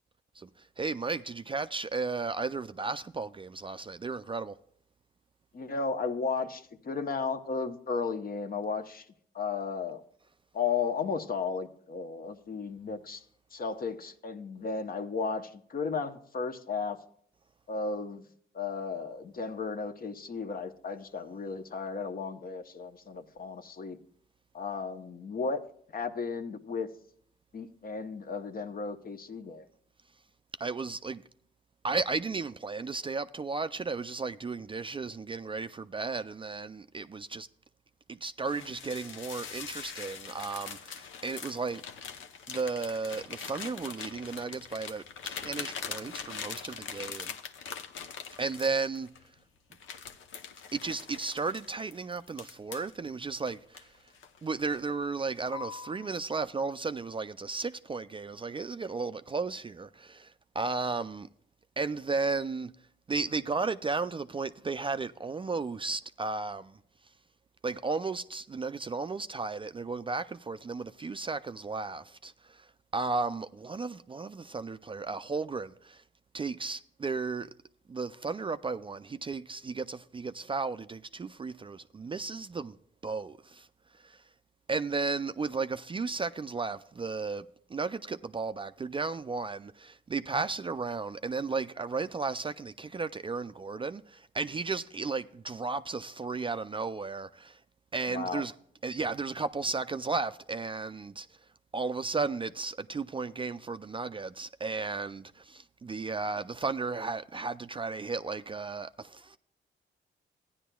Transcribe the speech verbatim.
So, hey, Mike, did you catch uh, either of the basketball games last night? They were incredible. You know, I watched a good amount of early game. I watched uh all almost all like uh, of the Knicks Celtics, and then I watched a good amount of the first half of uh Denver and O K C, but I I just got really tired. I had a long day yesterday. I just ended up falling asleep. Um, what happened with the end of the Denver O K C game? I was like, I, I didn't even plan to stay up to watch it. I was just like doing dishes and getting ready for bed, and then it was just, it started just getting more interesting. Um, and it was like the the Thunder were leading the Nuggets by about ten-ish points for most of the game, and then it just it started tightening up in the fourth, and it was just like there there were like I don't know three minutes left, and all of a sudden it was like it's a six point game. It was like it's getting a little bit close here, um, and then they they got it down to the point that they had it almost um, like almost the Nuggets had almost tied it, and they're going back and forth, and then with a few seconds left, um, one of one of the Thunder player uh, Holgren takes their the Thunder up by one. He takes he gets a he gets fouled. He takes two free throws, misses them both. And then with like a few seconds left, the Nuggets get the ball back. They're down one. They pass it around, and then like right at the last second, they kick it out to Aaron Gordon, and he just he, like drops a three out of nowhere. And wow. there's yeah, there's a couple seconds left, and all of a sudden it's a two point game for the Nuggets, and the uh, the Thunder had had to try to hit like a, a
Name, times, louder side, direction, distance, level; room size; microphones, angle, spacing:
voice 1, 0.4-4.6 30.6-31.2 31.8-37.5 38.1-41.8 42.5-47.4 48.4-49.1 50.7-53.9 54.4-61.3 61.8-62.7 63.1-66.8 67.6-76.0 76.3-77.5 77.9-82.8 83.0-83.7 83.9-84.3 84.7-97.6 97.9-98.5 98.8-101.4 101.7-109.4, right 4 dB, 25° right, 0.4 m, -34 dB
voice 2, 5.5-9.1 9.3-10.0 10.5-13.2 13.5-17.0 17.7-18.3 18.5-24.0 24.5-25.6 25.9-26.9 27.5-29.6 98.1-98.4, left 5 dB, 50° left, 0.9 m, -34 dB
sound 1, 38.4-49.2 49.7-52.9 53.5-54.4 54.7-55.0 55.5-56.0, left 7 dB, 90° left, 0.8 m, -42 dB
15.0 x 10.0 x 2.3 m
cardioid pair, 75°, 20 cm